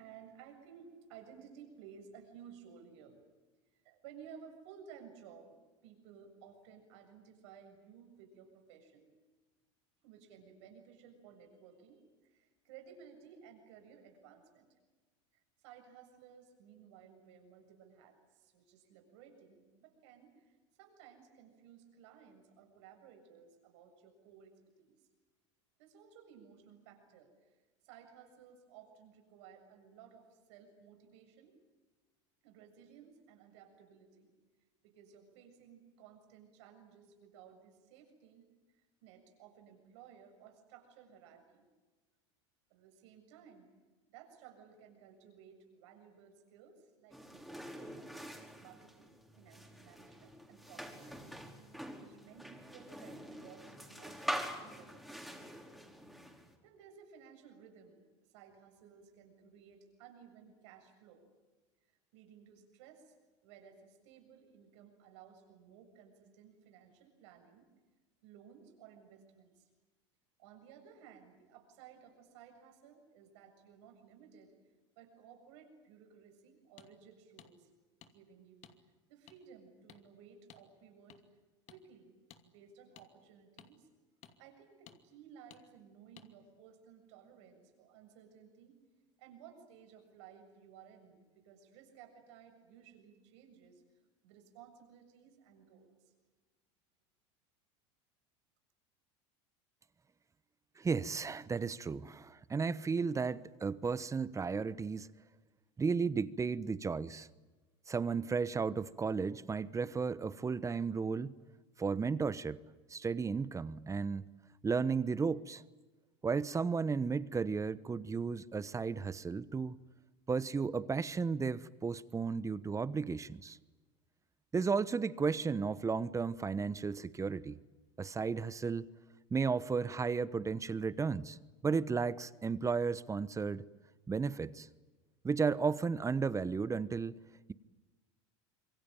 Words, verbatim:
And I think identity plays a huge role here. When you have a full time job, people often identify you with your profession, which can be beneficial for networking, credibility, and career advancement. Side hustlers, meanwhile, wear multiple hats, which is liberating but can sometimes confuse clients or collaborators about your core expertise. There's also the emotional factor. Side hustles often require a lot of self motivation, resilience, and adaptability because you're facing constant challenges without the safety net of an employer or structural hierarchy. But at the same time, that struggle can cultivate valuable skills like marketing, financial management, and problem. Many people then there's a financial rhythm. Side hustles can create uneven cash flow, leading to stress, whereas a stable income allows for more consistent financial planning, loans, or investments. On the other hand, the upside of a side hustle is that you're not limited by corporate bureaucracy or rigid rules, giving you the freedom to innovate or pivot quickly based on opportunities. I think the key lies in knowing your personal tolerance for uncertainty and what stage of life you are in, because risk appetite usually changes with responsibilities and goals. Yes, that is true. And I feel that uh, personal priorities really dictate the choice. Someone fresh out of college might prefer a full time role for mentorship, steady income, and learning the ropes, while someone in mid career could use a side hustle to pursue a passion they've postponed due to obligations. There's also the question of long term financial security. A side hustle may offer higher potential returns, but it lacks employer sponsored benefits, which are often undervalued until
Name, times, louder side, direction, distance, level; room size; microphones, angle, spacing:
voice 1, 0.0-3.2 3.8-5.6 5.8-9.1 10.0-14.7 15.6-25.0 25.8-27.6 27.8-31.6 32.4-34.3 34.8-38.5 39.0-41.7 42.7-43.7 44.1-48.1 48.6-51.5 52.0-54.3 54.6-55.6 56.6-61.2 61.9-63.1 63.4-67.7 68.2-69.7 70.4-74.5 75.0-77.7 78.1-78.7 79.1-81.2 81.7-82.1 82.4-83.9 84.4-88.8 89.2-93.8 94.2-96.1, right 7 dB, 75° right, 7.3 m, -57 dB
Rollerskating Indoors, 47.1-56.6, equal, ahead, 5.0 m, -45 dB
sound 1, 76.8-76.9 77.4-77.5 78.0-78.1 78.6-78.8 79.3-79.4 79.9-80.0 80.5-80.6 81.1-81.2 81.7-81.8 82.3-82.4 83.0-83.1 83.6-83.7 84.2-84.3 84.9-85.0 85.5-85.6 86.2-86.3, left 9 dB, 50° left, 2.5 m, -56 dB
voice 2, 100.8-105.1 105.8-107.3 107.9-111.3 111.8-112.6 112.9-114.2 114.6-115.6 116.2-119.8 120.3-123.6 124.5-127.6 128.0-128.9 129.3-131.4 131.6-133.6 134.1-134.7 135.2-137.2, right 5 dB, 20° right, 1.1 m, -34 dB
26.5 x 23.5 x 9.1 m
hypercardioid pair, 95°, 15 cm